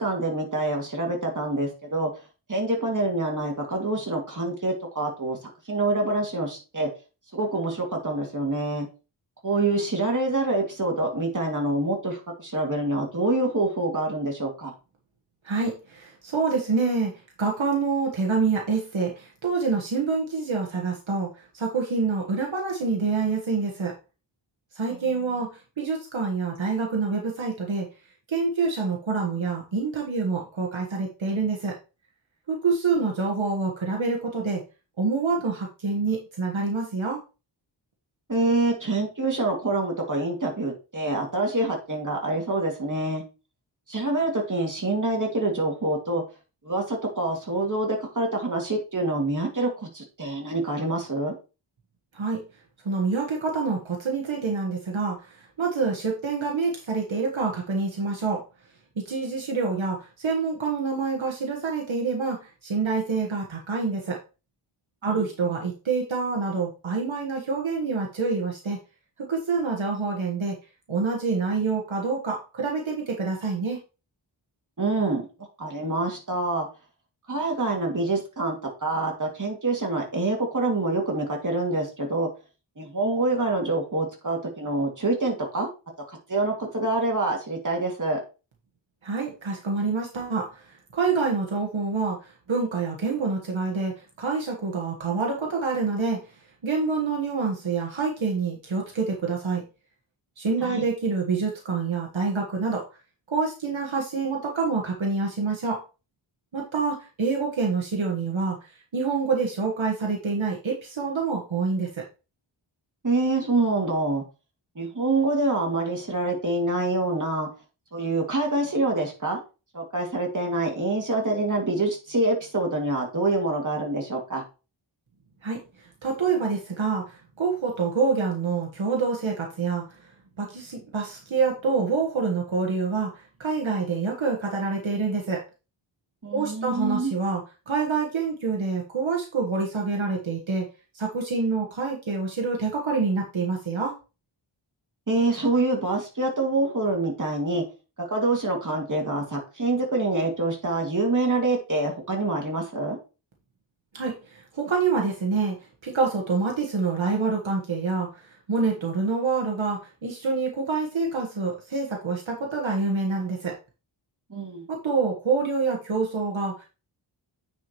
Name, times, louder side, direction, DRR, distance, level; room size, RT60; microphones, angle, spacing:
voice 1, 0.0-2.1 2.5-5.4 5.7-6.9 7.3-8.9 9.4-14.7 24.9-25.0 38.3-43.2 43.9-46.2 46.6-51.3 65.0-65.3 74.8-75.2 75.6-76.7 77.3-82.3 82.8-85.7 86.3-88.2 100.6-100.8 113.0-114.2 114.8-117.5 117.9-119.4 119.7-124.4 136.2-137.1 145.1-147.6 148.1-153.0 164.3-164.7, right 2 dB, 40° right, 1 dB, 2.4 m, -26 dB
voice 2, 15.4-17.1 17.4-21.3 21.5-23.9 24.7-27.9 28.3-31.8 32.5-34.6 35.0-37.2 52.1-52.4 52.8-55.3 55.6-58.4 59.1-64.2 65.0-68.8 69.2-70.5 70.9-73.8 89.0-90.6 90.9-92.2 92.5-96.2 96.6-99.6 100.4-102.8 103.3-105.8 106.5-108.6 108.9-111.9 125.4-125.6 126.0-129.8 130.4-133.1 133.4-135.4 136.3-140.7 140.9-143.9 153.9-155.5 155.8-158.1 158.5-163.5 164.7-166.7, right 4 dB, 75° right, -1 dB, 1.5 m, -26 dB
9.2 x 4.9 x 3.0 m, 0.31 s
wide cardioid pair, 80°, 47 cm